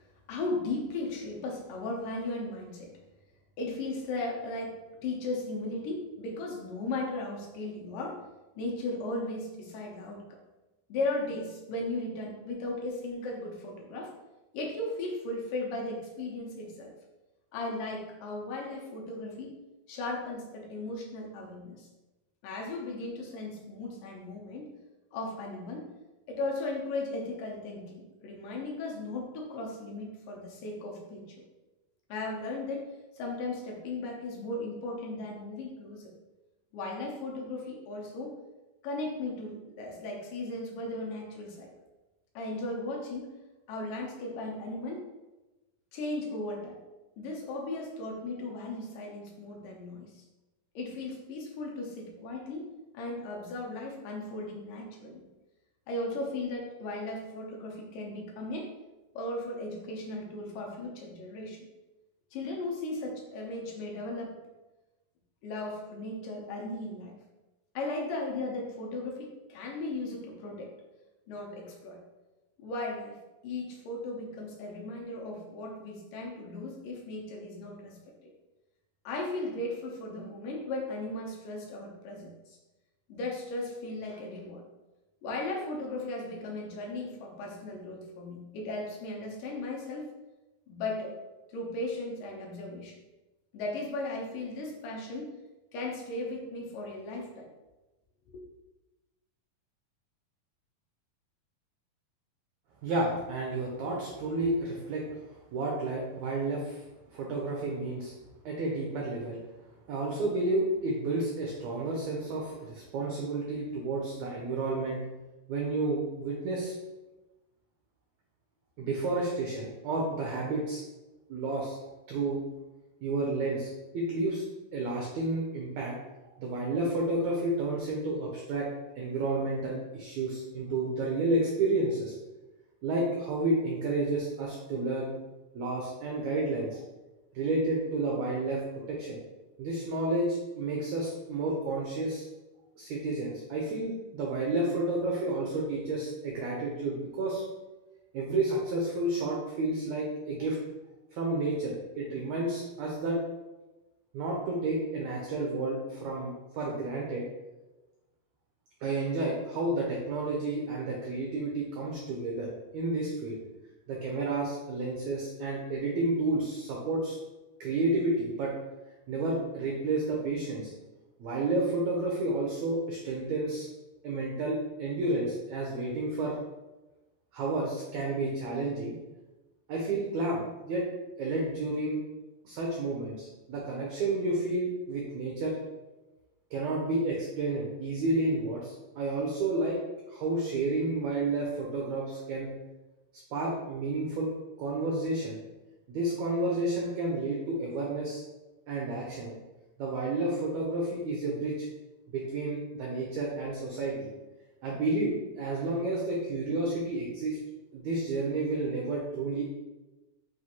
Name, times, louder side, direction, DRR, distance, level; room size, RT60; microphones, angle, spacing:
voice 1, 0.3-2.9 3.6-4.8 5.0-8.2 8.6-10.2 10.9-14.1 14.5-16.9 17.5-19.6 19.9-21.9 22.4-24.7 25.1-25.9 26.3-31.4 32.1-32.9 33.1-36.1 36.7-38.4 38.8-41.7 42.4-43.3 43.7-45.0 45.9-46.8 47.2-50.2 50.8-52.7 52.9-55.2 55.9-58.7 59.2-61.6 62.3-64.3 65.4-67.2 67.8-70.7 71.3-72.0 72.6-73.2 73.4-78.1 79.1-82.6 83.1-84.6 85.2-90.1 90.7-91.2 91.5-92.9 93.5-95.3 95.7-97.5, left 2 dB, 80° left, -1 dB, 2.2 m, -36 dB
voice 2, 102.8-105.0 105.5-106.8 107.1-108.1 108.4-109.4 109.9-115.0 115.5-116.7 118.8-120.8 121.3-121.8 122.1-122.4 123.0-124.4 124.7-125.9 126.4-128.7 129.0-132.1 132.8-135.1 135.5-136.8 137.3-138.6 138.9-139.2 139.6-142.2 142.8-147.4 148.1-150.6 151.1-153.2 154.1-157.2 158.8-162.5 162.7-163.4 163.9-167.2 167.6-168.5 169.1-170.7 171.2-173.7 174.0-176.4 177.3-178.9 179.7-180.8 181.2-182.0 182.4-185.6 186.5-189.8 190.1-192.5 193.3-194.3 194.6-195.4 195.9-198.2 198.7-199.3 199.8-201.7 202.1-204.1 204.6-207.4 207.7-209.5, right 2 dB, 85° right, -2 dB, 1.6 m, -31 dB
6.0 x 2.4 x 2.8 m, 1.1 s
omnidirectional pair, 3.9 m